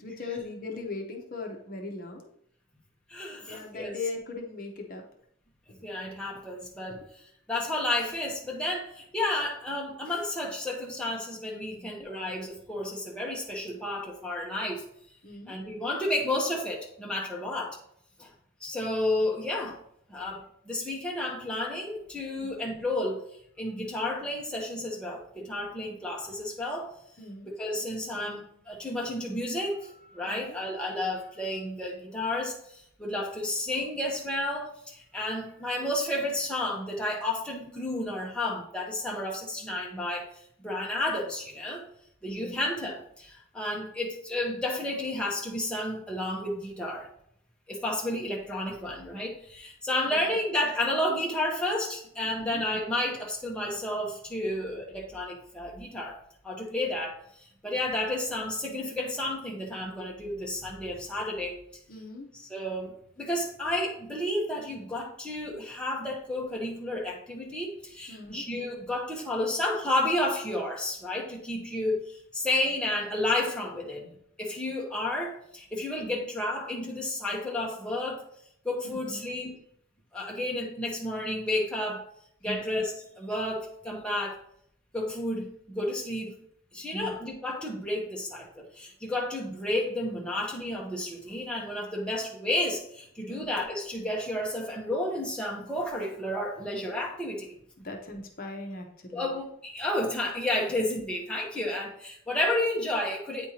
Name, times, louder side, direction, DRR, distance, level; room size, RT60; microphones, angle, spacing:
voice 1, 0.0-2.3 3.5-5.0 6.9-7.1 11.7-12.1 15.2-15.6 22.4-22.5 27.2-27.5 30.2-30.6 42.2-42.6 50.1-50.4 52.2-52.6 61.9-62.3 68.1-68.4 76.0-76.2 78.8-79.3 82.4-82.7 86.9-87.2 93.3-93.5 97.8-99.3, left 3 dB, 45° left, 2 dB, 0.8 m, -39 dB
voice 2, 3.1-4.0 5.8-14.9 15.5-17.8 18.2-18.3 18.6-19.8 20.1-23.2 23.6-26.9 27.5-41.8 42.2-47.1 47.7-56.2 56.4-57.1 57.6-61.6 62.5-74.1 74.4-78.2 78.6-79.6 80.1-82.0 82.4-84.4 84.9-86.3 86.7-97.5 99.1-103.5, left 1 dB, 5° left, -3 dB, 0.9 m, -31 dB
8.7 x 4.4 x 2.9 m, 0.70 s
head